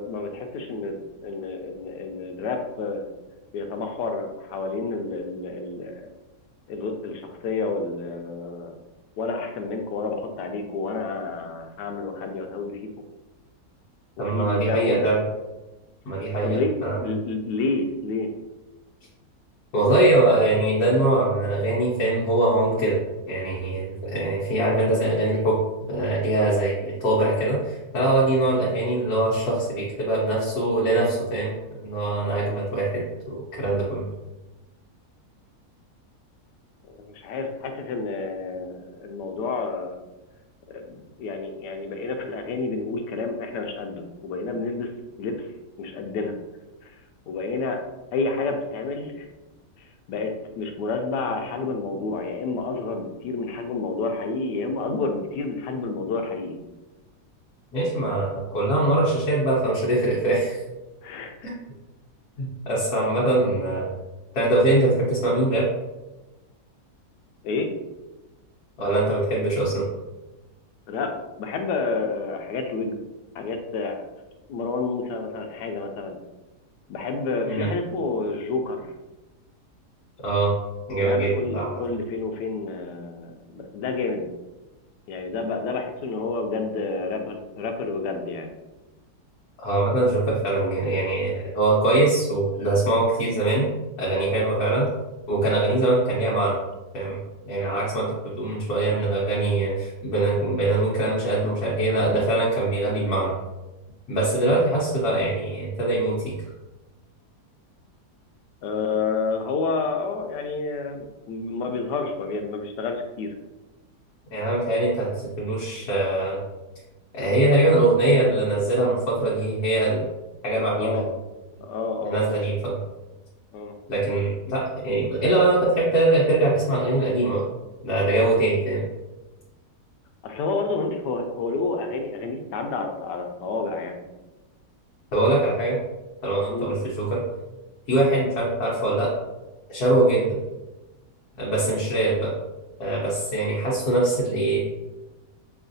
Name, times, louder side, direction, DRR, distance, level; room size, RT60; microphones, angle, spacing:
voice 1, 0.0-3.0 3.5-6.0 6.7-8.8 9.2-12.9 14.3-15.1 16.4-16.7 17.0-18.3 36.9-40.0 40.7-44.9 45.2-45.5 45.8-46.3 46.8-46.9 47.3-47.8 48.1-49.3 49.8-56.6 61.0-61.5 67.4-67.7 70.9-71.1 71.4-73.0 73.3-74.0 74.5-76.2 76.9-78.8 81.0-84.3 85.1-88.5 108.6-113.3 120.7-121.1 121.6-122.4 123.5-123.7 130.2-134.0 136.5-136.7, left 3 dB, 90° left, 5 dB, 1.2 m, -29 dB
voice 2, 14.2-15.2 16.1-17.0 19.7-23.0 23.3-25.6 25.9-31.5 31.8-34.0 57.7-60.6 61.4-61.5 62.4-63.9 64.3-65.7 68.8-69.8 77.5-77.7 80.2-80.5 80.9-81.7 89.6-93.7 94.0-94.8 95.3-96.6 96.9-97.2 97.5-103.3 104.1-106.3 114.3-116.4 117.1-120.1 120.4-121.0 122.0-122.8 123.9-127.5 127.8-128.8 135.1-135.8 136.2-137.2 137.9-139.1 139.7-140.4 141.4-142.3 142.8-144.6, right 2 dB, 70° left, -5 dB, 1.4 m, -22 dB
5.6 x 2.4 x 2.6 m, 1.1 s
omnidirectional pair, 1.7 m